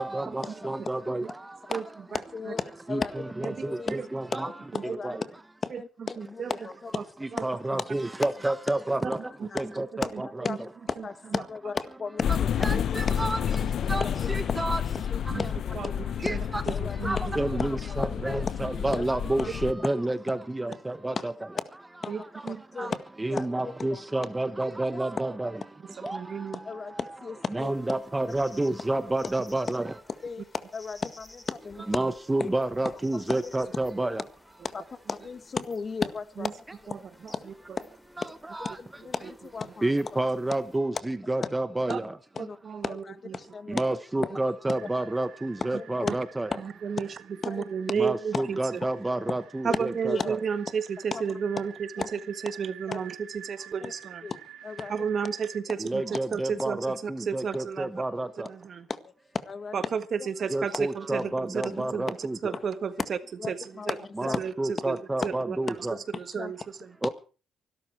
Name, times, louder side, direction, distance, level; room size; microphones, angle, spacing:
voice 1, 0.0-1.7 2.9-4.6 5.0-5.2 7.2-10.5 12.6-14.8 15.2-15.4 16.2-16.6 17.0-21.3 22.1-22.5 22.7-25.6 25.9-27.2 27.5-29.9 31.9-34.2 38.2-38.8 39.8-42.2 43.7-46.5 47.9-50.4 55.8-58.5 60.5-62.5 64.2-66.0 67.0-67.1, right 2 dB, 15° right, 1.0 m, -30 dB
voice 2, 2.1-4.0 4.4-5.1 5.6-7.0 7.3-7.5 8.2-8.3 9.5-13.1 13.9-14.2 15.1-15.9 16.2-16.4 16.7-17.2 17.6-18.4 18.9-19.0 19.4-19.5 21.2-21.3 22.0-22.1 22.5-23.0 23.3-23.9 24.9-25.0 26.1-26.2 26.7-27.7 30.2-30.5 30.7-31.9 32.4-32.5 33.3-33.5 34.7-34.8 35.1-36.5 37.3-37.4 37.8-37.9 38.2-38.3 38.6-40.2 41.4-41.5 42.4-42.6 42.8-44.4 44.7-44.9 45.7-46.1 47.4-47.6 48.3-48.4 50.1-50.3 51.1-51.2 52.0-52.1 52.9-53.0 53.8-53.9 54.2-54.9 58.9-59.0 59.5-59.8 60.2-60.3 61.6-62.0 63.4-63.5 63.8-64.4 65.2-65.3 66.3-66.5, left 5 dB, 40° left, 1.8 m, -34 dB
voice 3, 6.2-6.5 6.9-7.0 7.3-7.4 9.4-9.5 10.5-10.6 11.0-11.1 11.3-11.4 12.7-12.8 13.9-14.0 15.3-15.5 15.7-15.9 16.3-16.4 16.8-17.2 22.1-23.0 26.1-26.6 36.4-36.5 36.9-37.3 37.7-37.8 41.9-42.0 42.4-43.4 43.7-43.8 46.0-46.1 46.6-47.1 47.5-48.8 49.6-51.9 52.4-53.1 53.4-54.2 54.9-58.0 58.5-58.9 59.7-62.1 62.4-63.2 63.5-63.9 64.4-64.5 64.8-65.0 65.2-65.9 66.1-66.9, right 6 dB, 50° right, 1.5 m, -32 dB
sound 1, 12.2-19.7, left 9 dB, 65° left, 0.8 m, -30 dB
sound 2, 27.6-40.8, left 2 dB, 15° left, 3.0 m, -55 dB
sound 3, 44.7-55.6, right 11 dB, 85° right, 2.1 m, -49 dB
24.0 x 12.5 x 4.7 m
cardioid pair, 90°, 0 cm